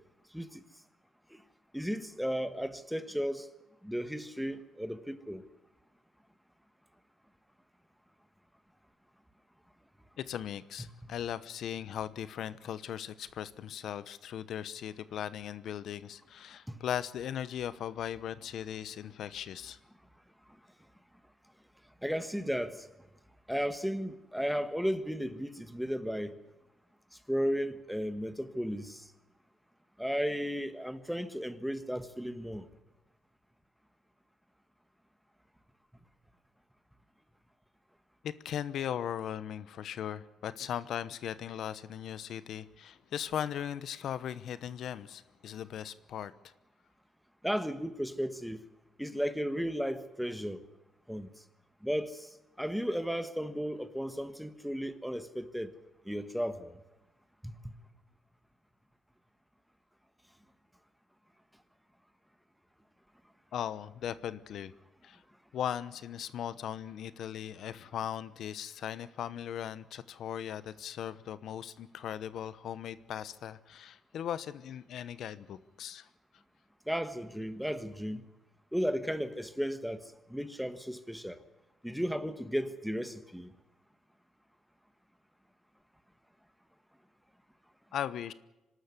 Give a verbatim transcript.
Is it, is it uh, architectures, the history, or the people? It's a mix. I love seeing how different cultures express themselves through their city planning and buildings. Plus, the energy of a vibrant city is infectious. I can see that. I have seen. I have always been a bit intimidated by sprawling uh, metropolis. I am trying to embrace that feeling more. It can be overwhelming for sure, but sometimes getting lost in a new city, just wandering and discovering hidden gems, is the best part. That's a good perspective. It's like a real life treasure hunt. But have you ever stumbled upon something truly unexpected in your travel? Oh, definitely. Once in a small town in Italy, I found this tiny family-run trattoria that served the most incredible homemade pasta. It wasn't in any guidebooks. That's the dream. That's the dream. Those are the kind of experience that make travel so special. Did you happen to get the recipe? I wish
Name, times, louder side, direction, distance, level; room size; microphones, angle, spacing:
voice 1, 1.7-3.5 3.8-5.4 10.8-11.1 16.7-16.8 22.0-22.9 23.5-26.4 27.3-29.1 30.0-32.7 47.4-48.6 49.0-50.6 51.1-51.3 51.8-55.8 56.0-56.8 57.4-57.8 76.9-78.2 78.7-81.4 81.8-83.5, equal, ahead, 1.3 m, -34 dB
voice 2, 10.2-19.8 38.2-46.5 63.5-64.7 65.0-65.2 65.5-76.1 87.9-88.3, left 10 dB, 60° left, 0.9 m, -38 dB
25.5 x 13.0 x 9.7 m
cardioid pair, 140°, 0 cm